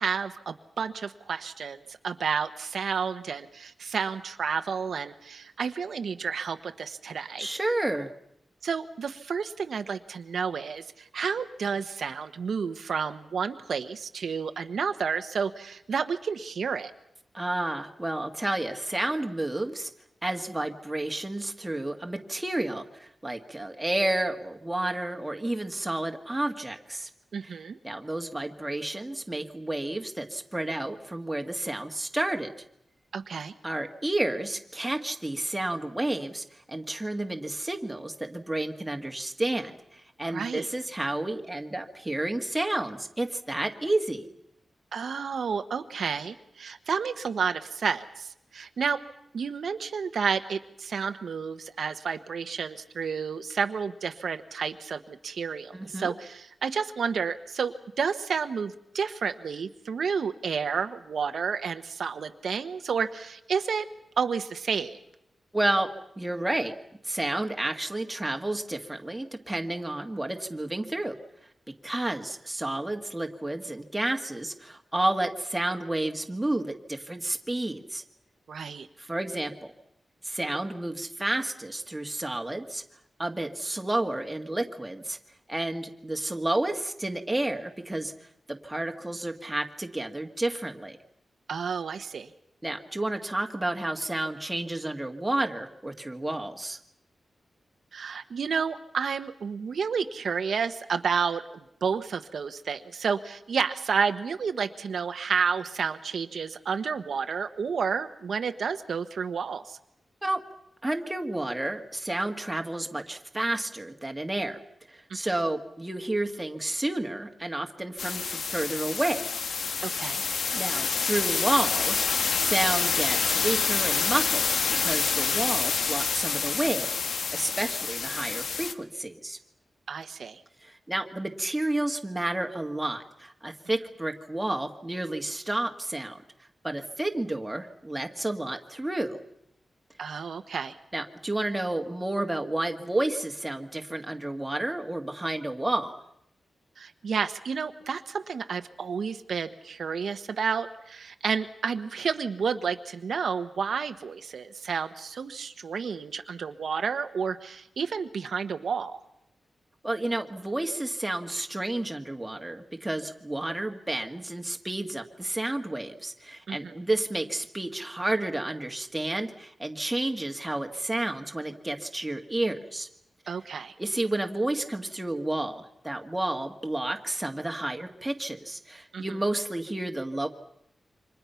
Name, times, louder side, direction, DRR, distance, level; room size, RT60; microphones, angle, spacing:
voice 1, 0.0-7.5 8.6-16.9 27.3-27.8 33.1-33.5 40.3-40.7 44.9-49.0 49.3-63.9 64.2-65.0 78.5-78.9 91.5-92.3 97.9-109.8 115.1-115.2 119.8-120.2 129.9-130.4 140.0-140.8 146.8-159.0 166.5-166.8 173.3-173.7 178.9-179.0, right 6 dB, 75° right, 8 dB, 1.1 m, -31 dB
voice 2, 7.4-8.1 17.3-19.9 20.2-27.1 27.4-27.6 27.8-32.5 33.6-44.2 55.7-56.1 65.5-65.9 66.2-66.7 67.0-71.1 71.8-78.0 79.0-79.7 80.2-82.8 83.2-85.2 85.5-88.1 88.5-91.0 92.6-96.8 110.2-110.4 110.8-114.6 114.9-119.3 120.5-122.0 122.4-124.5 124.8-126.9 127.3-129.4 130.6-139.2 140.9-146.0 159.8-172.9 173.8-180.3, right 1 dB, 10° right, 3 dB, 2.0 m, -31 dB
sound 1, 118.0-128.7, left 5 dB, 75° left, 1.3 m, -27 dB
29.0 x 25.5 x 5.8 m, 0.77 s
wide cardioid pair, 120°, 0 cm